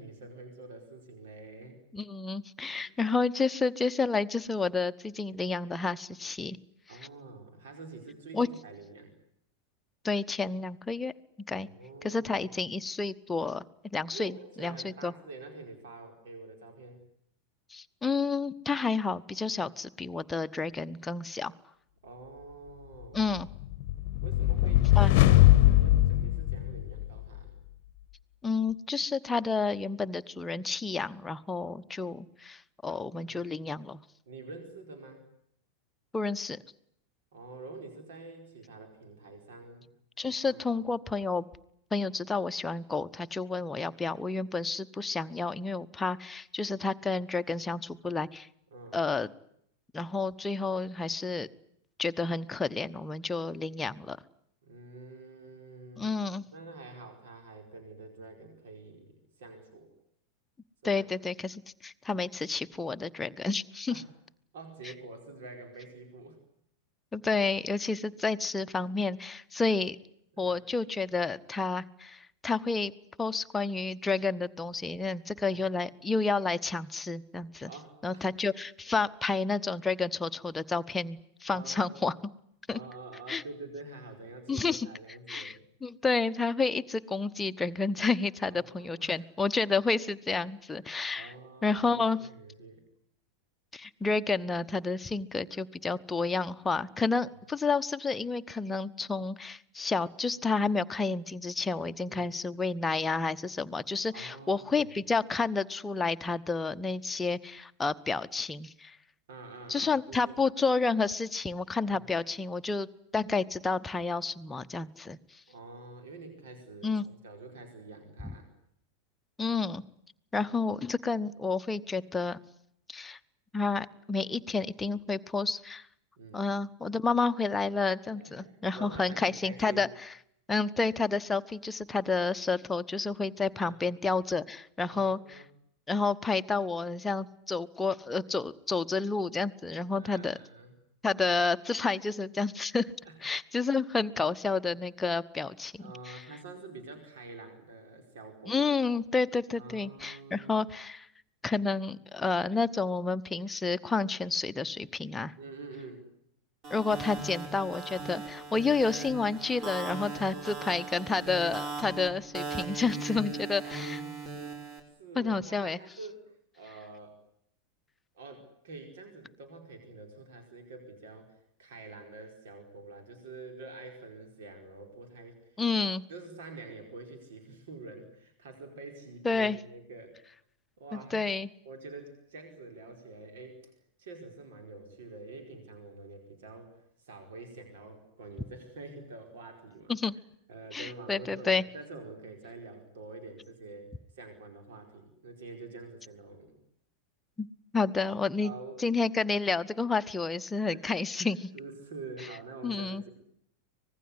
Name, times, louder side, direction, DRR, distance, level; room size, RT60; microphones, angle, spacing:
voice 1, 0.0-1.8 2.6-3.0 6.9-9.1 11.6-12.5 14.1-17.0 22.0-23.3 24.2-27.6 33.2-33.4 34.3-35.3 37.3-39.9 40.5-40.8 48.7-49.0 54.6-56.2 56.5-59.9 60.8-61.0 63.9-64.1 64.5-66.4 70.3-70.6 75.5-75.9 77.6-78.3 81.5-82.1 82.7-85.6 88.4-89.2 90.4-92.9 102.1-102.2 104.1-104.9 109.3-110.4 111.9-112.0 115.5-118.5 126.2-126.4 128.1-129.9 133.6-133.8 134.9-135.5 139.9-140.7 143.0-143.2 145.8-148.7 149.5-150.7 155.4-156.1 160.1-161.0 162.7-163.0 163.6-164.3 165.0-167.1 168.1-171.3 171.6-175.6 176.1-180.2 180.8-181.3 181.6-183.7 184.0-189.9 190.5-196.6 198.4-198.8 200.6-200.8 201.2-203.1, right 3 dB, 60° right, 5 dB, 4.8 m, -47 dB
voice 2, 1.9-6.6 8.3-8.5 10.0-11.1 11.5-11.7 12.0-13.6 13.9-15.1 17.7-21.5 23.1-23.5 25.0-25.1 28.4-34.0 36.1-36.6 40.2-41.4 41.9-48.5 48.9-49.3 49.9-51.5 52.0-54.2 56.0-56.5 60.8-64.0 67.1-70.0 70.4-72.9 73.2-77.7 78.0-82.1 82.7-82.8 83.3-83.4 84.5-84.9 85.3-85.6 85.8-91.3 91.6-92.2 93.7-109.0 109.7-112.9 113.1-115.4 116.8-117.1 118.2-118.3 119.4-119.8 120.3-122.4 122.9-123.2 123.5-125.9 126.3-129.9 130.5-135.4 135.9-140.4 141.0-142.9 143.2-146.2 148.5-151.1 151.4-155.3 156.7-164.0 165.2-165.8 175.6-176.0 179.2-179.6 180.9-181.5 189.9-190.1 190.7-191.6 197.4-197.5 197.7-198.5 198.8-201.5 202.6-203.0, left 4 dB, 10° left, 10 dB, 1.0 m, -30 dB
sound 1, 23.4-27.2, left 16 dB, 50° left, 1.0 m, -21 dB
sound 2, 156.6-164.8, right 4 dB, 35° right, 6.2 m, -39 dB
25.5 x 19.5 x 9.7 m, 0.72 s
figure-of-eight pair, 90°, 0 cm